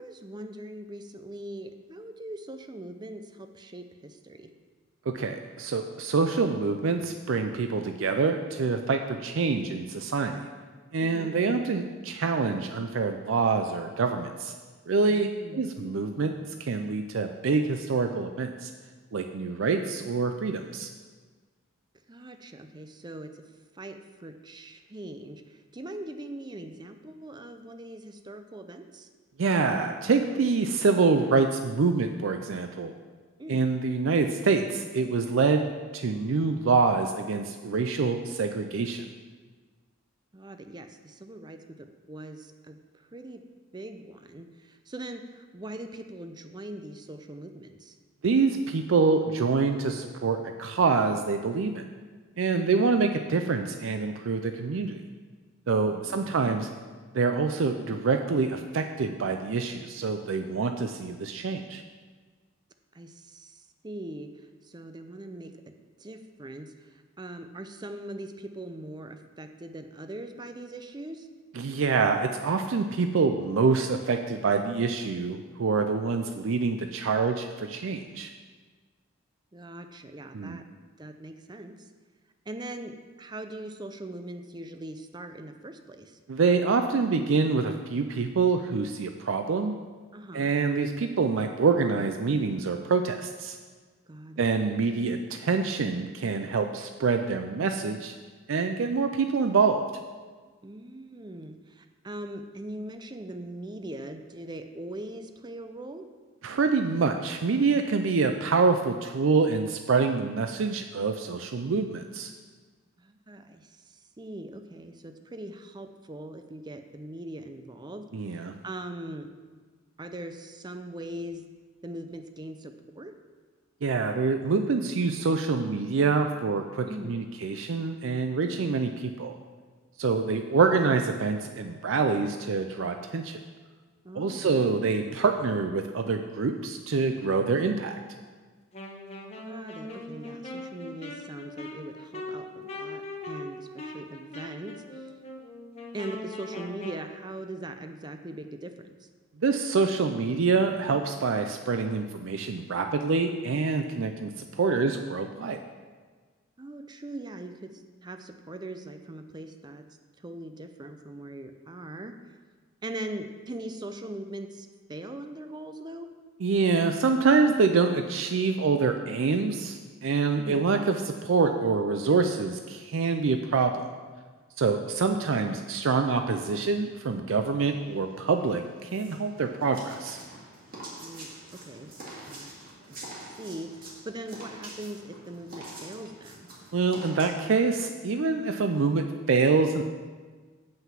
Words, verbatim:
I was wondering recently, how do social movements help shape history? Okay, so social movements bring people together to fight for change in society, and they often challenge unfair laws or governments. Really, these Mm-hmm. movements can lead to big historical events like new rights or freedoms. Gotcha. Okay, so it's a fight for change. Do you mind giving me an example of one of these historical events? Yeah, take the civil rights movement, for example. Mm. In the United States, it was led to new laws against racial segregation. Got it. Yes, the civil rights movement was a pretty big one. So then, why do people join these social movements? These people join to support a cause they believe in, and they want to make a difference and improve the community. Though sometimes Mm. they are also directly affected by the issues, so they want to see this change. I see. So they want to make a difference. Um, are some of these people more affected than others by these issues? Yeah, it's often people most affected by the issue who are the ones leading the charge for change. Gotcha. Yeah, that Hmm. that makes sense. And then how do social movements usually start in the first place? They often begin with a few people who see a problem, Uh-huh. and these people might organize meetings or protests. Got it. Then media attention can help spread their message and get more people involved. Mm. Um, and you mentioned the media. Do they always play a role? Pretty much, media can be a powerful tool in spreading the message of social movements. Ah, I see. Okay, so it's pretty helpful if you get the media involved. Yeah. Um, are there some ways the movements gain support? Yeah, the movements use social media for quick Mhm. communication and reaching many people. So they organize events and rallies to draw attention. Also, Oh, they partner with other groups to grow their impact. got it. Okay, yeah, social media sounds like it would help out a lot, and especially events. And with the social media, how does that exactly make a difference? This social media helps by spreading information rapidly and connecting supporters worldwide. Oh, true. Yeah, you could s- have supporters like from a place that's totally different from where you are. And then, can these social movements fail in their goals, though? Yeah, sometimes they don't achieve all their aims, and a lack of support or resources can be a problem. So sometimes strong opposition from government or public can halt their progress. Mm, okay, uh, I see. But then, what happens if the movement fails then? Well, in that case, even if a movement fails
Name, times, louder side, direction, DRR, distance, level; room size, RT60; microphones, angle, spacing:
voice 1, 0.0-4.5 11.0-11.5 15.1-15.7 22.1-23.4 23.7-29.1 33.4-33.7 40.3-43.4 43.7-48.0 52.6-52.9 55.9-56.4 62.9-71.3 79.5-80.7 81.0-81.9 82.5-86.2 90.1-90.5 94.1-94.4 100.6-106.1 113.0-119.3 120.0-121.5 121.8-123.1 126.9-127.2 134.0-134.6 139.4-145.1 145.9-149.1 156.6-159.9 160.2-162.4 162.8-166.1 170.4-170.7 181.0-181.9 182.2-182.5 182.9-186.5, right 1 dB, 20° right, 8 dB, 0.5 m, -41 dB
voice 2, 5.1-10.5 10.9-14.5 14.9-15.3 15.5-16.3 16.6-18.7 19.1-20.9 29.4-32.9 33.5-35.7 35.9-39.1 48.2-51.8 52.4-55.0 55.7-56.7 57.1-61.8 71.5-78.3 80.3-80.6 86.3-89.8 90.3-93.6 94.4-98.1 98.5-99.8 106.4-112.3 118.1-118.5 123.8-129.4 130.0-133.4 134.1-138.0 149.4-155.6 166.4-173.9 174.6-180.2 186.7-189.8, right 4 dB, 70° right, 6 dB, 0.5 m, -26 dB
Wind instrument woodwind instrument, 138.7-147.1, left 1 dB, 30° left, 1.3 m, -40 dB
sound 1, 177.6-187.2, right 1 dB, 45° right, 2.1 m, -46 dB
7.9 x 5.7 x 7.2 m, 1.4 s
head